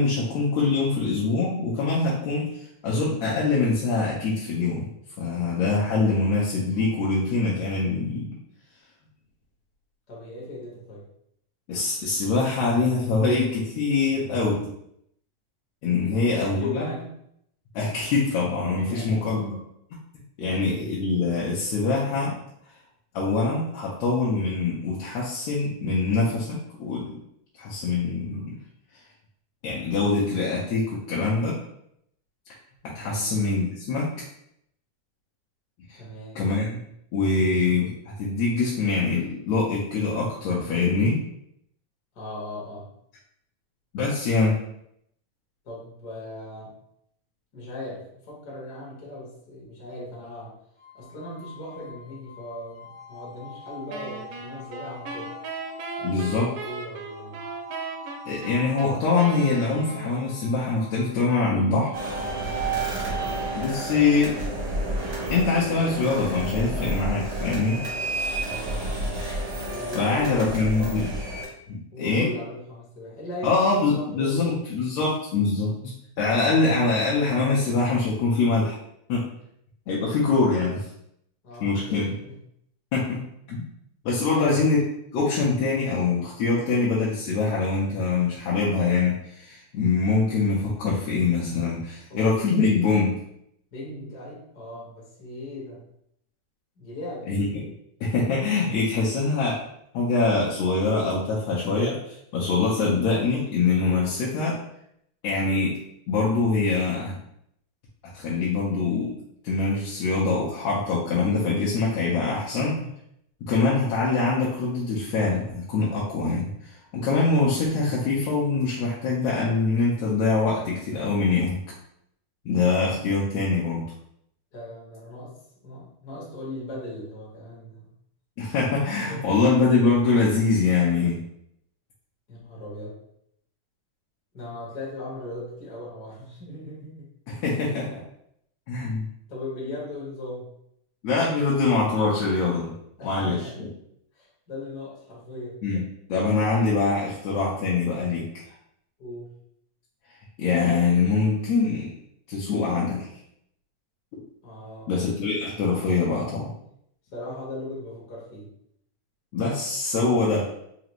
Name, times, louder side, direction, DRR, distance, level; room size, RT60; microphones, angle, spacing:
voice 1, 0.0-2.5 2.8-4.9 5.2-8.3 11.7-14.6 15.8-16.9 17.8-19.6 20.4-22.3 23.1-27.2 27.6-28.5 29.6-31.6 32.8-34.1 35.9-36.0 36.4-36.8 37.1-41.2 43.9-44.6 56.0-56.5 58.3-61.9 63.6-64.4 65.3-67.8 70.0-71.1 71.7-72.3 73.4-78.8 79.1-79.3 79.9-80.8 81.6-82.1 82.9-83.2 83.5-83.6 84.1-84.8 85.1-93.2 97.3-97.5 98.0-99.6 99.9-104.6 105.2-105.8 106.1-107.2 108.1-109.2 109.4-112.8 113.5-116.5 116.9-121.6 122.5-123.9 128.4-131.2 137.3-137.8 138.7-139.1 141.0-142.7 143.0-143.7 145.6-148.3 150.4-151.9 152.3-153.1 154.9-156.5 159.3-160.5, left 4 dB, 75° left, -5 dB, 1.8 m, -24 dB
voice 2, 10.1-11.0 16.1-17.2 18.9-19.4 20.5-20.8 32.9-33.3 35.9-36.4 42.1-42.9 44.4-44.5 45.6-46.7 47.5-50.5 50.9-55.3 56.0-57.5 63.0-63.4 68.4-69.2 69.6-71.0 71.9-74.5 81.4-82.3 84.2-84.6 92.1-92.2 92.5-92.9 93.7-95.8 96.8-97.3 124.5-125.3 125.6-127.9 129.0-129.5 132.3-133.0 134.3-137.1 137.6-138.0 139.3-140.5 143.0-143.6 144.1-145.6 149.0-149.3 154.4-154.9 157.1-158.5, left 1 dB, 55° left, -5 dB, 1.1 m, -38 dB
sound 1, 50.8-65.7, left 2 dB, 35° left, 0.5 m, -45 dB
Wind instrument woodwind instrument, 53.9-60.5, right 4 dB, 80° right, 1.5 m, -37 dB
sound 2, 61.9-71.4, right 2 dB, 65° right, 0.6 m, -30 dB
5.0 x 2.5 x 3.0 m, 0.73 s
omnidirectional pair, 3.4 m